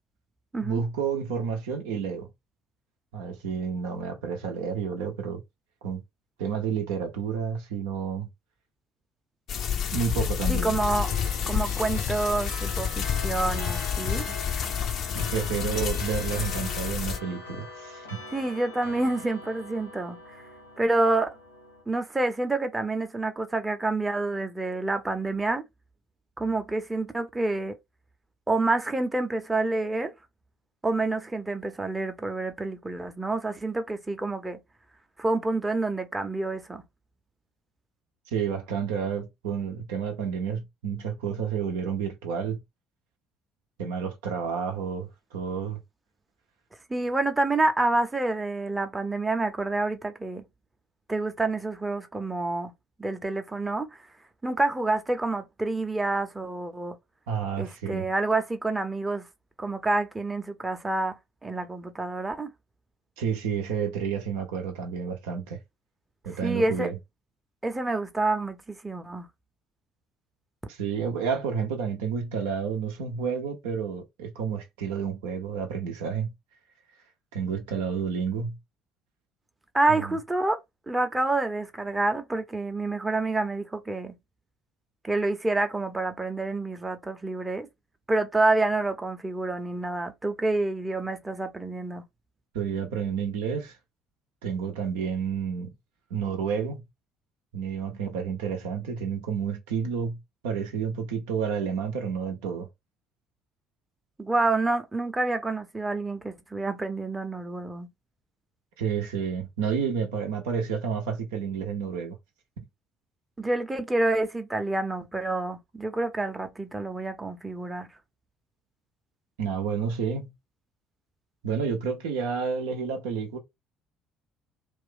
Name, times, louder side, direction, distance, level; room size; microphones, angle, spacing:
voice 1, 0.6-2.3 3.1-5.4 5.8-6.0 6.4-8.3 9.9-10.7 14.3-14.4 15.1-18.2 38.3-42.6 43.8-45.8 57.3-58.1 63.2-65.6 66.2-67.0 70.7-76.3 77.3-78.6 79.9-80.1 92.5-93.8 94.4-95.7 96.1-96.8 97.5-100.2 100.4-102.7 108.8-112.2 119.4-120.3 121.4-123.4, right 6 dB, 70° right, 0.6 m, -30 dB
sound 1, 9.5-17.2, left 8 dB, 50° left, 0.5 m, -29 dB
voice 2, 10.5-11.1 11.5-14.3 18.3-20.4 20.8-21.3 21.9-25.6 26.4-27.8 28.5-30.1 30.8-34.6 35.2-36.8 46.9-50.4 51.1-52.7 53.0-53.9 54.4-57.0 57.6-59.3 59.6-62.5 66.4-66.9 67.6-69.3 79.7-80.6 80.9-84.2 85.0-87.7 88.1-92.0 104.2-107.9 113.4-117.9, right 2 dB, 15° right, 0.7 m, -28 dB
sound 2, 11.0-21.8, left 2 dB, 85° left, 1.2 m, -42 dB
2.5 x 2.3 x 3.7 m
figure-of-eight pair, 55°, 0 cm